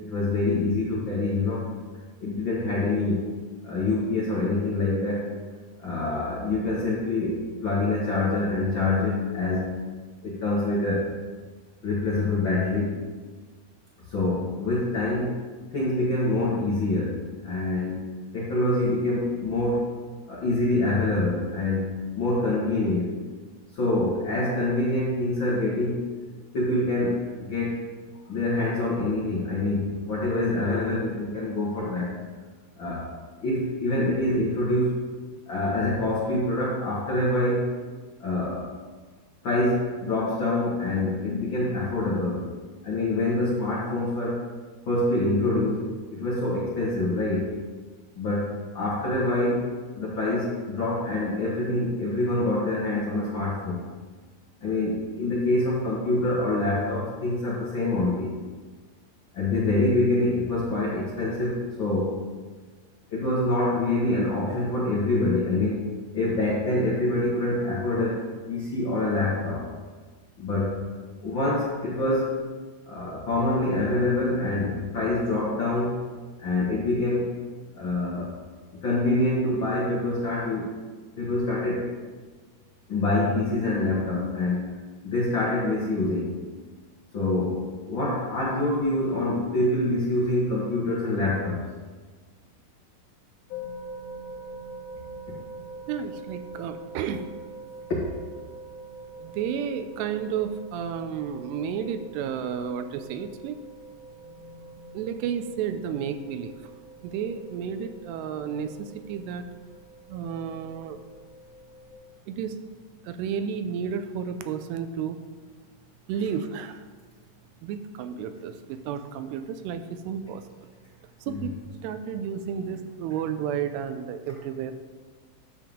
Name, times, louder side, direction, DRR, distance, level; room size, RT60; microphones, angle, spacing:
voice 1, 0.1-1.7 2.2-3.3 3.6-5.3 5.8-9.8 10.2-11.1 11.8-13.0 14.1-15.4 15.7-18.0 18.3-19.9 20.3-23.1 23.7-26.1 26.5-27.8 28.3-32.1 32.8-33.1 33.4-35.0 35.5-37.7 38.2-38.6 39.4-42.4 42.8-44.4 44.9-47.5 48.1-49.7 49.9-53.8 54.6-58.3 59.3-62.2 63.1-68.2 68.5-69.7 70.4-70.8 71.2-72.3 72.9-75.9 76.4-77.3 77.8-78.3 78.7-80.7 81.2-81.9 82.9-84.7 85.0-86.4 87.1-91.6 97.9-98.0 104.5-105.0 121.3-121.5, left 2 dB, 65° left, -7 dB, 1.1 m, -26 dB
sound 1, 93.5-111.9, right 2 dB, 90° left, 2.9 m, -44 dB
voice 2, 95.9-97.3 99.2-103.6 104.9-106.6 107.0-109.5 110.1-111.0 112.3-112.6 113.0-115.2 116.1-116.8 117.6-120.5 121.2-121.5 121.8-124.8, right 7 dB, 85° right, 9 dB, 2.7 m, -32 dB
10.0 x 7.1 x 3.7 m, 1.4 s
omnidirectional pair, 4.8 m